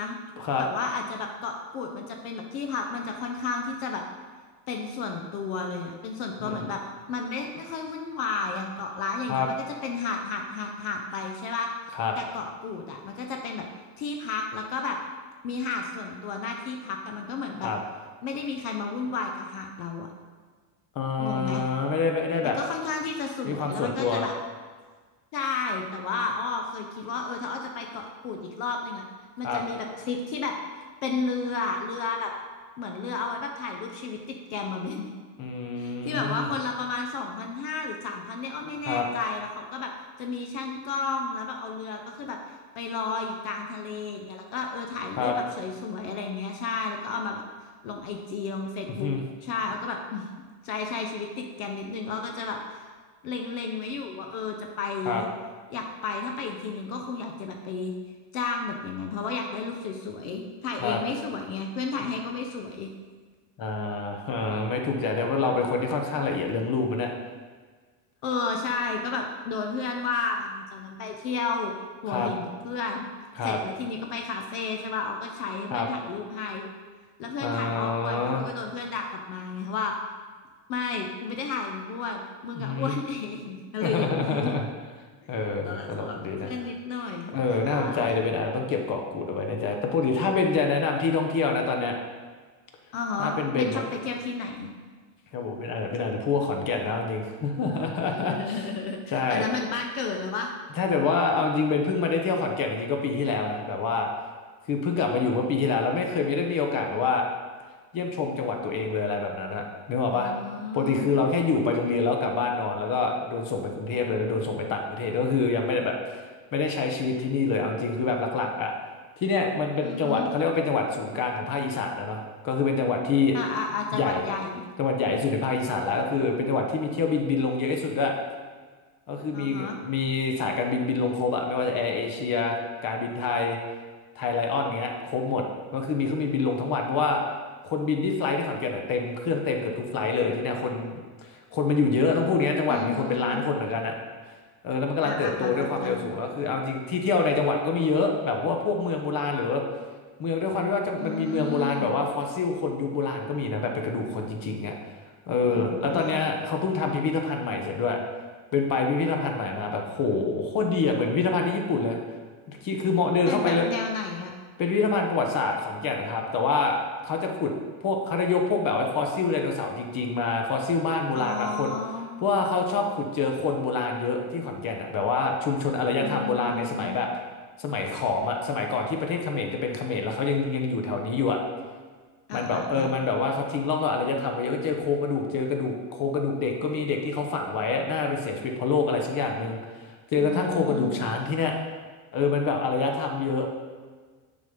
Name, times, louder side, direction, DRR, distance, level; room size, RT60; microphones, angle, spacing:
voice 1, 0.6-4.0 4.7-6.8 7.1-9.6 9.8-11.7 12.2-13.7 14.0-15.0 15.4-17.7 18.2-20.1 21.2-21.6 22.4-24.3 25.3-29.0 29.4-32.3 32.8-35.1 35.8-39.9 40.2-47.4 47.8-49.1 49.4-50.3 50.6-52.9 53.2-55.3 55.7-57.9 58.3-62.9 68.2-71.7 72.0-73.0 73.4-76.7 77.2-79.9 80.7-84.5 85.6-87.4 87.6-88.2 92.9-94.7 98.1-100.5 110.1-111.2 119.8-120.3 123.3-124.7 129.3-129.8 142.7-143.5 145.0-146.0 151.0-152.0 155.5-156.2 163.3-164.3 171.1-172.5 176.0-177.0 182.3-182.9 190.2-191.0, left 5 dB, 75° left, 3 dB, 0.9 m, -32 dB
voice 2, 20.9-22.6 23.4-24.3 29.4-29.6 35.4-36.5 38.9-39.1 45.2-45.4 49.0-49.2 55.1-55.2 60.8-61.0 63.6-67.1 72.1-72.3 73.4-73.6 75.7-75.9 77.4-78.4 82.6-83.0 83.8-84.7 85.3-86.5 87.3-92.0 93.2-93.9 95.3-98.7 99.1-99.4 100.8-104.1 104.7-107.3 107.9-110.3 110.7-118.7 119.2-123.4 123.9-124.2 124.8-128.1 129.1-132.6 132.8-133.6 134.2-135.4 135.7-137.2 137.6-140.9 141.2-143.9 144.6-149.6 150.2-154.7 155.2-158.0 158.5-162.0 162.5-163.7 164.6-167.5 167.8-171.7 172.2-177.1 177.6-181.4 182.3-189.9 190.1-191.5 192.1-193.5, left 4 dB, 45° left, 3 dB, 1.1 m, -26 dB
6.2 x 4.1 x 5.2 m, 1.4 s
supercardioid pair, 95°, 48 cm